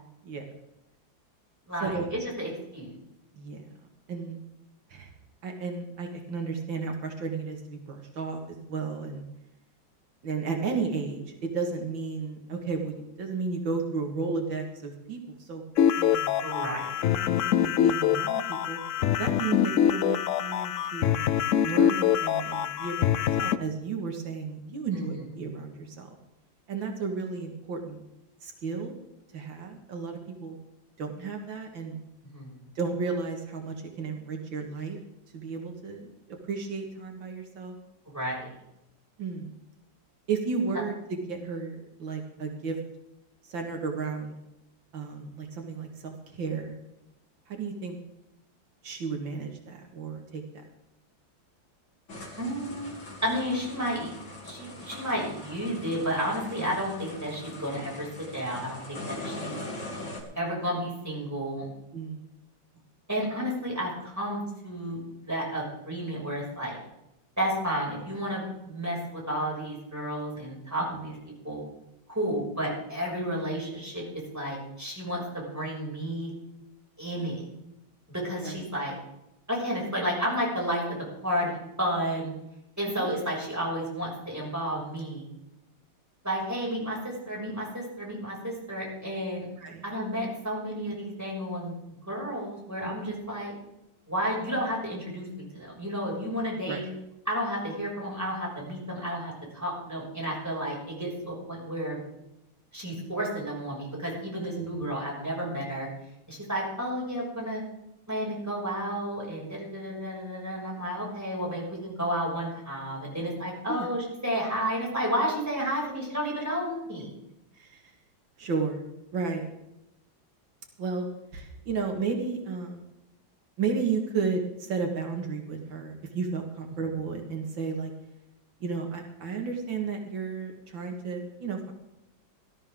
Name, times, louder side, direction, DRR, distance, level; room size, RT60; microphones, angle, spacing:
voice 1, 1.7-2.9 16.4-16.9 24.9-25.0 32.2-32.6 38.1-38.6 40.7-40.8 52.4-54.1 54.4-58.1 58.3-59.6 60.3-61.7 63.1-65.0 65.2-66.8 67.4-71.2 71.4-71.6 72.1-74.0 74.3-76.3 77.0-77.4 78.1-78.9 79.5-81.0 81.2-82.3 82.8-85.3 86.2-89.5 89.8-91.7 92.1-93.5 94.1-96.8 97.3-102.0 102.7-105.9 106.3-107.6 108.1-117.1, equal, 10° right, -4 dB, 6.2 m, -32 dB
voice 2, 5.4-9.3 10.2-15.6 16.0-16.3 17.1-18.8 19.2-21.3 21.6-26.1 26.7-28.0 28.4-28.9 29.3-30.6 31.0-32.0 32.8-35.0 35.3-37.8 39.2-39.6 40.3-42.8 43.4-44.3 44.9-46.7 47.5-48.0 48.8-50.6 56.6-56.7 61.9-62.3 70.9-71.0 78.4-78.6 83.0-83.1 89.6-89.8 92.8-93.1 96.7-96.8 104.5-104.9 113.7-113.9 117.6-117.9 118.4-118.9 119.1-119.5 120.8-121.1 121.3-122.8 123.6-127.9 128.6-131.7, right 4 dB, 85° right, 3 dB, 2.5 m, -33 dB
sound 1, 15.8-23.6, left 10 dB, 85° left, 0.6 m, -25 dB
sound 2, 52.1-60.2, left 2 dB, 65° left, 3.6 m, -41 dB
19.0 x 13.0 x 3.7 m, 0.87 s
omnidirectional pair, 2.1 m